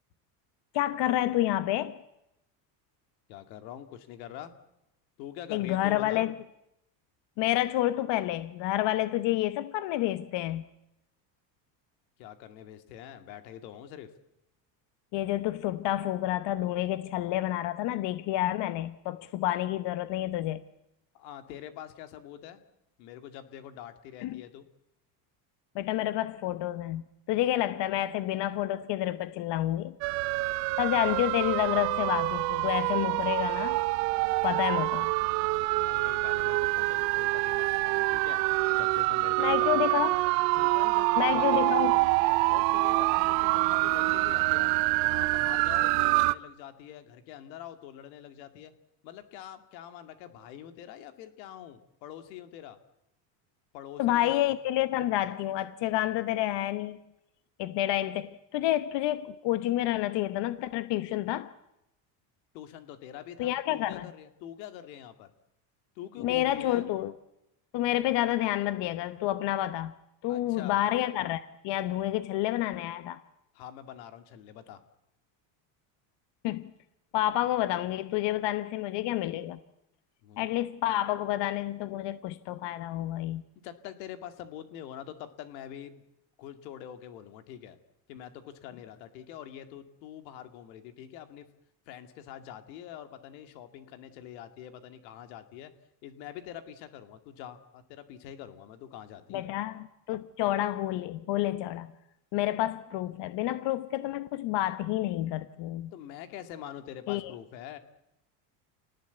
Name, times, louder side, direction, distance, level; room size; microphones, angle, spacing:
voice 1, 0.7-2.0 5.5-6.3 7.4-10.7 15.1-20.6 24.2-24.4 25.7-30.0 30.8-33.8 34.4-35.1 39.4-40.2 41.2-42.0 54.0-57.0 57.6-61.5 63.4-64.1 66.2-67.1 67.7-69.9 70.2-73.2 76.4-76.7 77.1-79.6 80.4-83.4 99.3-101.9 102.3-105.9 107.1-107.3, left 14 dB, 55° left, 1.1 m, -29 dB
voice 2, 3.3-4.5 5.2-6.2 12.2-14.1 21.1-22.6 23.0-24.7 35.7-38.4 38.7-40.0 40.5-42.0 42.5-48.7 49.0-52.8 53.7-54.5 62.5-65.3 66.0-66.9 70.3-70.8 73.5-74.8 80.2-80.5 83.6-86.0 86.4-87.8 88.1-91.5 91.9-95.7 96.0-99.5 105.9-107.8, left 10 dB, 85° left, 2.3 m, -45 dB
sound 1, 30.0-46.3, right 22 dB, 80° right, 0.9 m, -26 dB
27.5 x 18.5 x 8.3 m
supercardioid pair, 115°, 50 cm